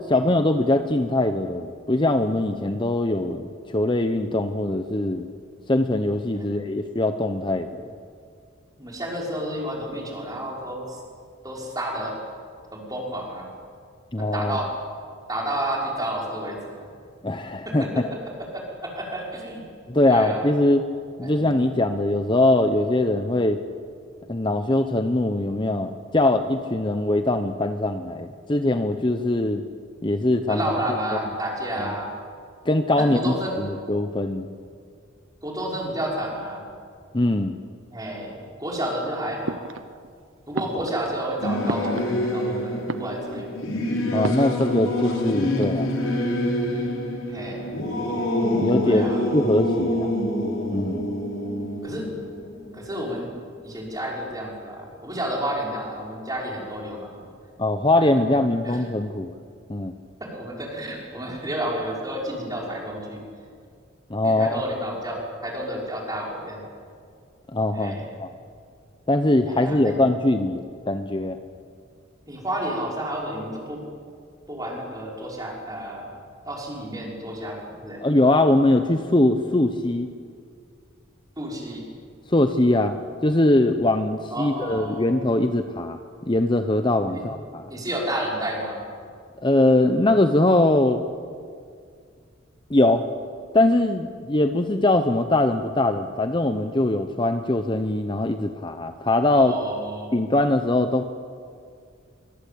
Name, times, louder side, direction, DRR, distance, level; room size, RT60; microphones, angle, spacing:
voice 1, 0.1-5.3 5.7-7.8 14.1-14.6 17.2-17.9 19.9-20.9 21.2-23.6 24.3-29.6 30.0-30.6 31.1-31.2 31.8-31.9 32.6-34.5 37.1-37.6 44.1-46.0 48.5-50.1 50.7-51.0 57.6-59.3 59.7-59.9 64.1-64.6 67.5-68.3 69.1-71.4 78.0-80.1 82.3-86.0 86.3-87.7 89.4-91.0 92.7-93.0 93.5-99.5 100.1-101.0, left 1 dB, 25° left, 8 dB, 0.9 m, -22 dB
voice 2, 8.8-11.0 11.4-12.2 12.7-13.5 14.2-14.7 15.3-16.9 17.7-17.9 18.5-19.6 20.1-20.4 21.2-21.4 30.5-32.1 33.0-33.6 35.4-36.6 37.9-39.7 40.5-43.5 47.3-47.8 48.8-49.3 51.8-52.1 52.7-53.3 53.6-57.3 58.6-58.8 60.2-63.2 64.2-66.6 67.7-68.1 69.5-70.0 72.3-73.8 74.5-76.1 76.5-78.1 81.4-81.9 84.3-85.2 87.1-87.2 87.7-88.8 99.3-100.1, right 1 dB, 20° right, -1 dB, 5.8 m, -31 dB
sound 1, 39.4-40.2 40.5-42.5 42.8-43.6 44.2-44.8 45.1-45.2 45.5-46.2, right 3 dB, 80° right, 0.8 m, -34 dB
Singing / Musical instrument, 41.4-53.3, left 1 dB, 85° left, 4.9 m, -26 dB
25.0 x 24.0 x 8.7 m, 2.2 s
head